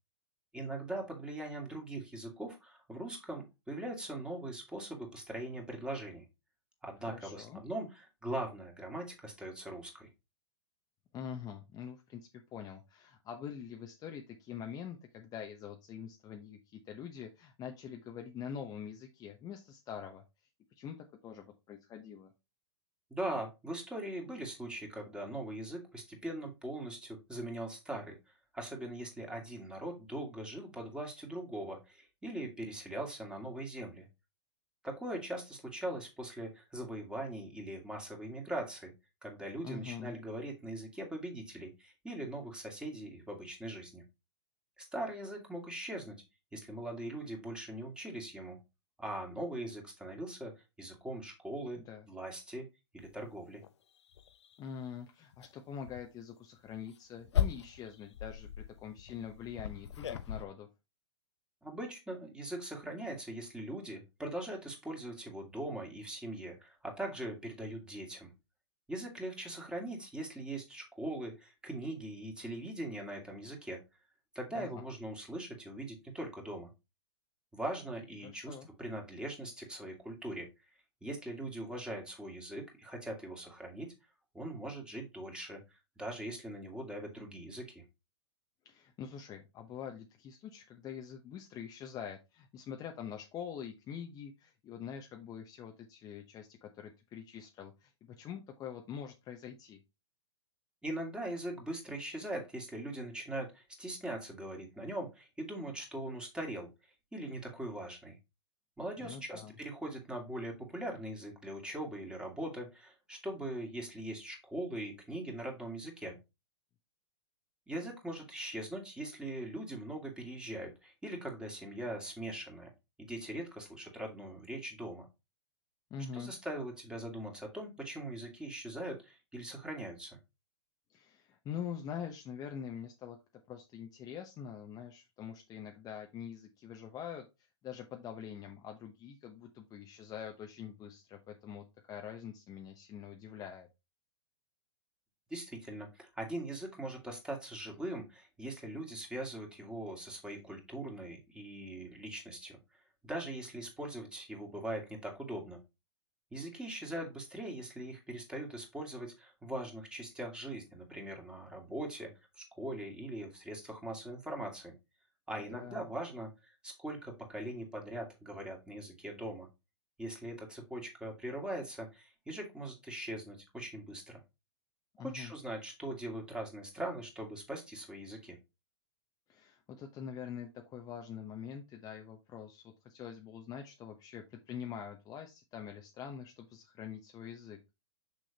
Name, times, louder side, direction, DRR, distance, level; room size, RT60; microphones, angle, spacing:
voice 1, 0.5-6.3 6.8-10.1 23.1-34.1 34.8-38.9 39.2-44.0 44.9-46.2 46.5-48.6 49.0-50.5 50.8-51.8 52.1-52.7 52.9-53.6 61.6-68.3 68.9-73.8 74.3-76.7 77.5-80.5 81.0-83.9 84.3-87.8 100.8-106.7 107.1-108.2 108.8-116.2 117.7-122.7 123.0-125.1 126.1-130.2 145.3-152.6 153.0-155.6 156.3-162.1 162.4-164.7 165.3-169.5 170.0-174.2 175.0-178.4, right 1 dB, 5° right, 1 dB, 2.2 m, -41 dB
voice 2, 7.1-7.6 11.1-20.2 20.8-21.0 21.2-22.3 39.6-40.2 51.8-52.0 54.6-60.7 74.5-74.8 78.2-78.7 88.6-97.9 98.2-99.8 109.0-109.5 125.9-126.3 130.9-133.2 133.5-137.3 137.6-143.7 165.5-165.9 175.0-175.3 179.3-187.6, left 8 dB, 25° left, 3 dB, 0.8 m, -45 dB
sound 1, 53.0-53.1 53.6-53.7 54.1-54.6 55.3-55.5 55.9-56.1 56.7-60.4, left 8 dB, 75° left, 0.7 m, -36 dB
6.3 x 6.2 x 2.8 m, 0.25 s
hypercardioid pair, 120°, 15 cm